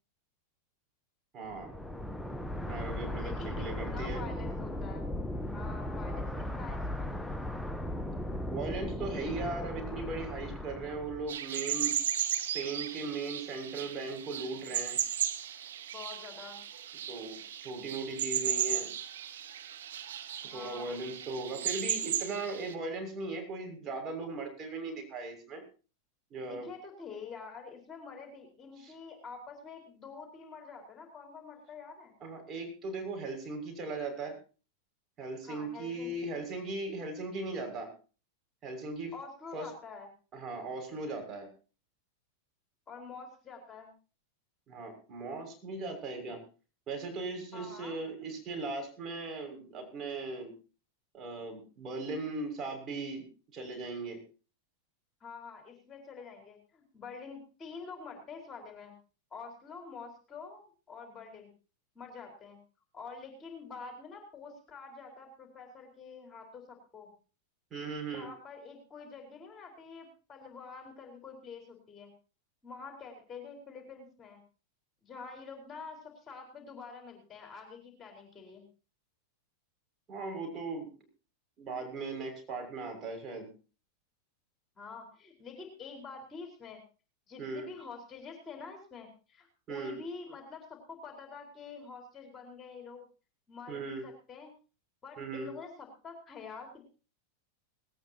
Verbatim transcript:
हाँ, पैरों की मतलब लेकिन ठीक ये करती कितना है। वायलेंस होता है। हाँ, वायलेंस कितना है इसमें। वॉयलेंस तो है ही यार, अब इतनी बड़ी हाइस्ट कर रहे हैं वो लोग, मेन स्पेन के मेन सेंट्रल बैंक को लूट रहे हैं। बहुत ज्यादा। तो छोटी मोटी चीज नहीं है, तो थोड़ा हाँ। वॉयलेंस तो होगा, फिर भी इतना ये वॉयलेंस नहीं है, कोई ज्यादा लोग मरते हुए नहीं दिखाए इसमें जो। दिखे तो थे यार, इसमें मरे थे इनके आपस में, एक दो तीन मर जाते हैं ना, कौन कौन मरता है याद है। हाँ, एक तो देखो हेलसिंकी चला जाता है। हाँ, हेलसिंकी हेलसिंकी। हेलसिंकी हेलसिंकी नहीं जाता। Helsinki Oslo first. जाता है। हाँ, ओस्लो जाता है। और मॉस्क जाता है। हाँ, मॉस्क भी जाता है क्या? वैसे तो इस, हाँ इस हाँ। इसके लास्ट में अपने अ, बर्लिन साहब भी चले जाएंगे। हाँ हाँ, इसमें चले जाएंगे। बर्लिन, तीन लोग मरते हैं इस वाले में। ऑस्लो, मॉस्को और बर्लिन मर जाते हैं। और लेकिन बाद में ना पोस्ट कार्ड जाता है प्रोफेसर के हाथों सबको। हम्म हम्म जहां हम्म। पर एक कोई जगह नहीं बनाते, ये पलवान करके कोई प्लेस होती है, वहां कहते हैं कि फिलीपींस में, जहाँ ये लोग ना सब साथ में दोबारा मिलते हैं आगे की प्लानिंग के लिए। हाँ, वो तो बाद में नेक्स्ट पार्ट में आता है शायद। हाँ। लेकिन एक बात थी इसमें, जितने भी हम्म हॉस्टेजेस थे ना इसमें, कोई हम्म भी मतलब सबको पता था कि हॉस्टेज बन गए ये लोग, मर भी हम्म सकते हैं, बट इन हम्म। लोगों ने सबका ख्याल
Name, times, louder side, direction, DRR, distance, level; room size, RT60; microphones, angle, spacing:
voice 1, 1.3-1.7 2.6-4.2 8.5-11.9 12.4-15.0 17.1-18.9 20.5-25.6 26.3-26.7 28.8-28.9 32.2-34.3 35.2-37.9 38.6-39.1 39.5-39.7 40.3-41.5 44.7-46.4 46.9-50.5 51.1-53.2 53.5-54.2 67.7-68.3 80.1-80.9 81.6-83.5 87.4-87.7 89.7-90.0 93.7-94.0 95.2-95.5, right 3 dB, 25° right, 4 dB, 6.5 m, -38 dB
sound 1, 1.5-11.4, left 1 dB, 5° left, 1.0 m, -37 dB
voice 2, 3.2-5.1 5.5-7.2 15.9-16.6 20.4-21.1 26.5-32.1 35.4-36.4 39.1-40.1 42.9-43.9 47.5-48.0 55.2-58.9 59.3-61.5 61.9-62.6 62.9-67.1 68.1-72.1 72.6-74.4 75.0-78.6 84.7-86.8 87.3-93.0 93.5-94.5 95.0-97.0, left 5 dB, 20° left, 2 dB, 4.8 m, -47 dB
sound 2, 11.3-22.7, right 10 dB, 60° right, 1.7 m, -35 dB
19.5 x 18.5 x 3.0 m, 0.37 s
figure-of-eight pair, 90°, 0 cm